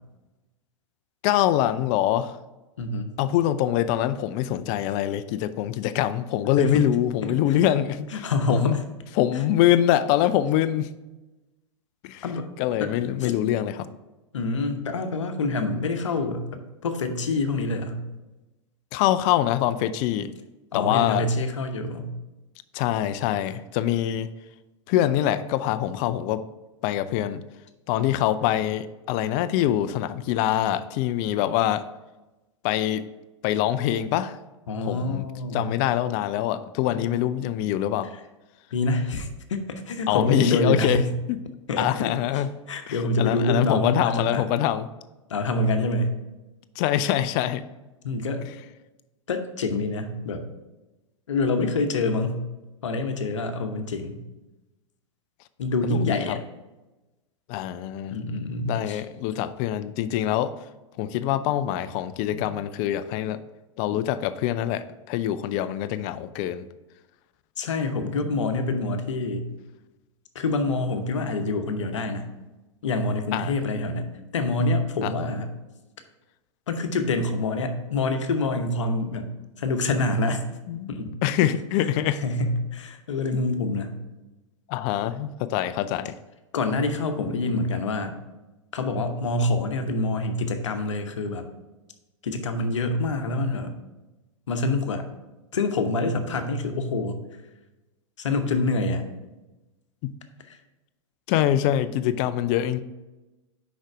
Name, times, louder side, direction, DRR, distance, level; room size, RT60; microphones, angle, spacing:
voice 1, 1.2-2.3 3.2-8.8 9.2-10.9 12.0-12.2 12.6-13.9 18.9-20.3 20.7-21.3 22.7-24.3 24.9-26.4 26.8-27.4 27.9-31.9 32.6-33.0 33.4-34.4 34.9-35.2 35.5-38.1 40.1-41.4 41.8-42.5 42.9-44.9 46.8-47.6 55.8-56.4 57.5-58.2 58.6-60.5 61.0-63.4 63.8-66.7 73.3-73.5 75.0-75.1 80.7-82.2 84.7-86.2 100.0-100.1 101.3-102.8, left 12 dB, 35° left, 13 dB, 0.4 m, -24 dB
voice 2, 2.8-3.1 6.6-6.9 7.2-7.3 8.1-8.8 9.3-9.4 12.2-12.5 12.8-13.4 14.3-16.4 16.8-18.0 20.7-22.1 34.7-35.8 36.9-37.1 38.7-41.1 41.7-44.5 45.3-46.1 48.0-48.4 49.3-50.4 51.3-52.4 52.8-54.2 55.6-56.4 58.1-59.0 62.3-62.5 67.6-69.5 70.3-72.3 72.8-75.5 76.7-79.3 79.6-80.4 80.9-81.5 81.8-84.0 86.5-88.2 88.7-91.5 92.2-93.7 94.5-95.0 95.5-97.2 98.2-99.0 100.5-100.6, left 2 dB, 70° left, 7 dB, 0.9 m, -26 dB
6.4 x 5.1 x 4.5 m, 1.1 s
figure-of-eight pair, 100°, 16 cm